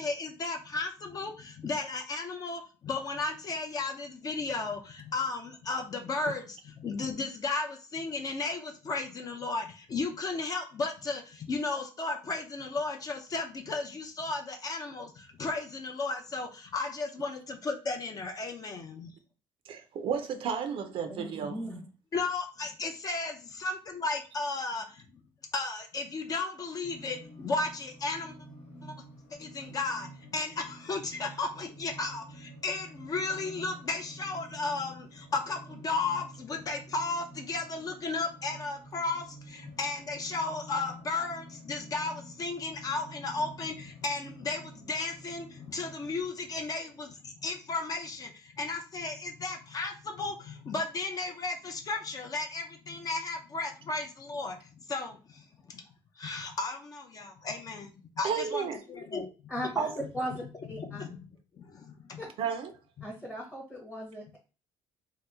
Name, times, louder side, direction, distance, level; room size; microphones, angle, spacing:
voice 1, 0.0-19.1 22.1-25.0 25.5-28.3 28.8-29.0 29.3-55.8 56.2-59.3 60.0-60.4 60.7-61.3 61.6-62.2 63.0-63.1, left 3 dB, 35° left, 0.5 m, -34 dB
voice 2, 19.7-21.6 58.2-58.8 59.8-59.9 62.4-62.7, right 7 dB, 65° right, 0.4 m, -32 dB
voice 3, 21.1-21.8 59.5-59.9 60.1-60.3 60.7-61.0 62.2-62.3 63.0-64.4, equal, 5° left, 0.7 m, -37 dB
sound 1, 26.8-46.2, equal, 85° left, 1.3 m, -49 dB
2.8 x 2.0 x 3.3 m
cardioid pair, 110°, 10 cm